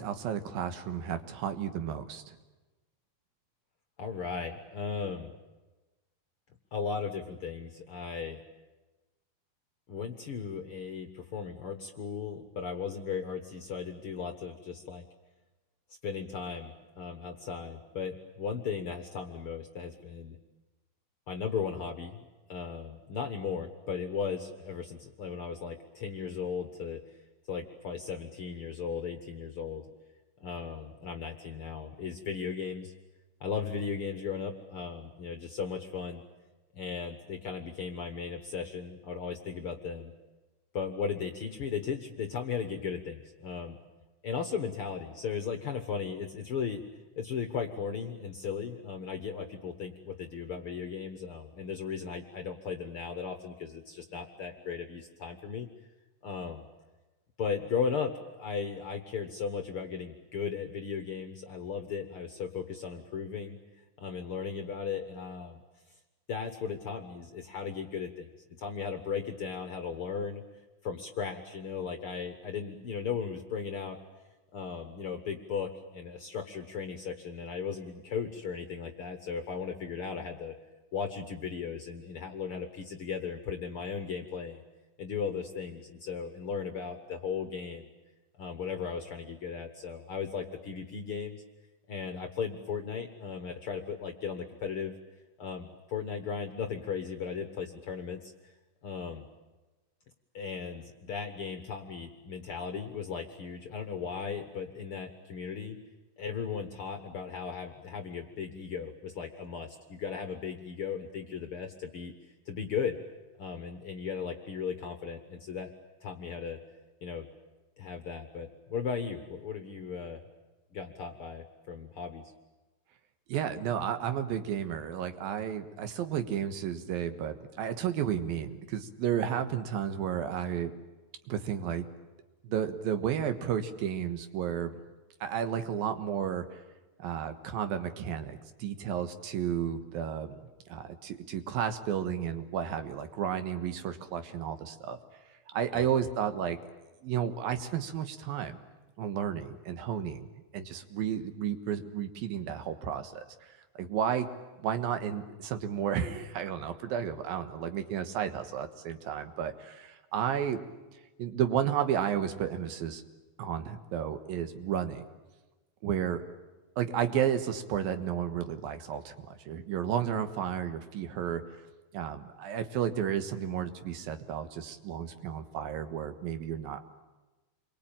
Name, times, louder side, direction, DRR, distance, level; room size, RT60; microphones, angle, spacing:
voice 1, 0.0-2.4 123.3-130.7 131.3-131.9 132.4-134.8 135.2-136.6 137.0-140.4 140.7-145.0 145.5-146.6 147.0-148.6 149.0-150.3 150.5-153.2 153.8-154.3 154.6-160.6 161.2-163.0 163.4-165.0 165.8-166.2 166.8-171.4 171.9-176.9, right 9 dB, 85° right, 9 dB, 3.2 m, -32 dB
voice 2, 4.0-5.3 6.7-8.4 9.9-15.1 16.0-20.4 21.3-22.2 22.5-27.2 27.5-29.8 30.4-32.9 33.4-36.2 36.7-40.1 40.7-43.8 44.2-46.8 47.2-55.7 56.2-56.6 57.4-58.1 58.4-63.6 64.0-65.6 66.3-68.3 68.6-70.4 70.8-74.0 74.5-80.5 80.9-84.6 85.0-87.9 88.4-91.4 91.9-94.9 95.4-98.3 98.8-99.2 100.3-105.8 106.2-112.1 112.4-113.0 113.4-115.7 116.0-116.6 117.0-117.3 117.8-120.2 120.7-122.2 145.7-145.9, left 6 dB, 60° left, 7 dB, 1.5 m, -36 dB
28.0 x 23.0 x 8.9 m, 1.1 s
omnidirectional pair, 4.1 m